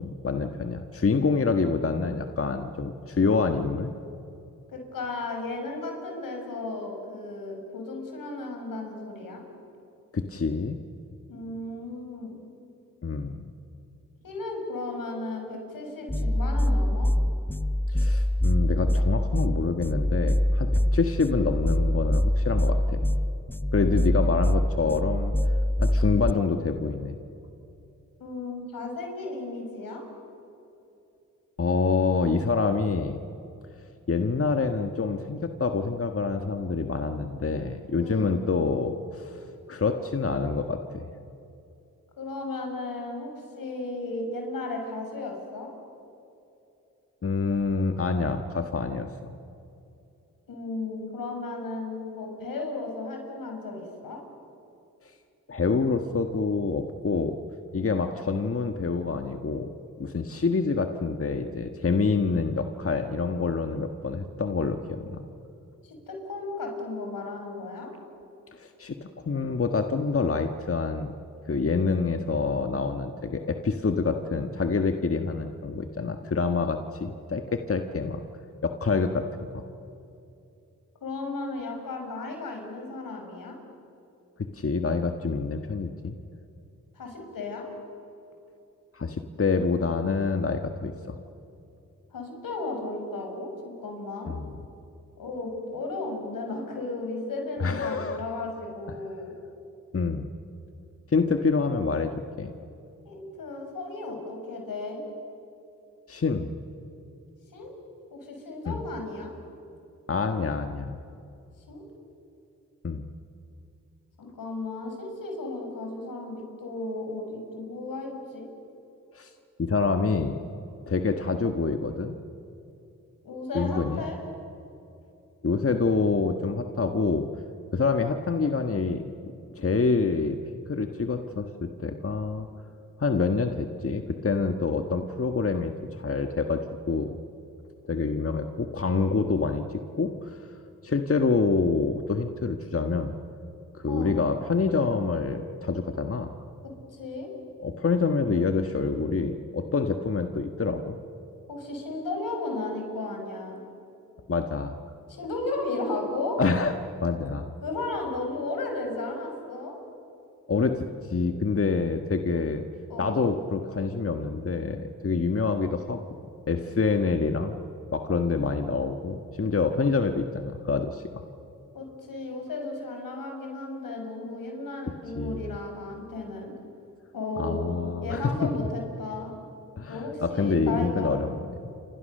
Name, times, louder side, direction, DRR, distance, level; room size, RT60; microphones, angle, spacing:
voice 1, 0.0-3.9 10.1-10.8 13.0-13.5 17.9-23.0 23.7-25.3 25.8-27.2 31.6-33.2 34.1-41.0 47.2-49.3 55.0-55.1 55.5-57.4 57.7-59.7 60.0-65.2 68.5-71.1 71.5-78.2 78.6-79.6 84.4-86.2 88.9-91.2 94.3-94.4 97.6-98.2 99.9-100.3 101.1-102.5 106.1-106.6 108.7-108.8 110.1-111.0 112.8-113.1 119.1-119.3 119.6-120.4 120.9-122.2 123.5-124.1 125.4-127.3 127.7-130.4 130.7-132.5 133.0-137.2 137.9-140.5 140.8-143.1 143.7-146.3 147.6-151.0 154.3-154.8 156.4-156.7 157.0-157.5 160.5-162.6 163.0-166.2 166.5-167.6 167.9-171.2 175.1-175.6 177.4-178.3 178.6-178.7 179.8-181.7, left 4 dB, 40° left, 6 dB, 1.6 m, -27 dB
voice 2, 4.7-9.4 11.3-12.3 14.2-17.1 28.2-30.0 38.0-38.4 42.2-43.3 43.6-45.7 50.5-54.2 65.8-67.9 81.0-83.6 86.9-87.7 92.1-94.3 95.2-99.3 103.0-105.0 107.5-107.7 108.1-109.3 111.7-111.9 114.2-118.5 123.2-124.2 143.9-144.2 146.9-147.3 151.5-153.6 155.1-156.4 157.6-159.8 162.9-163.2 171.7-176.5 177.1-177.7 178.0-179.3 179.9-181.2, left 2 dB, 80° left, 2 dB, 6.2 m, -34 dB
sound 1, 16.1-26.3, left 1 dB, 5° left, 0.7 m, -24 dB
30.0 x 26.5 x 6.7 m, 2.7 s
supercardioid pair, 45°, 33 cm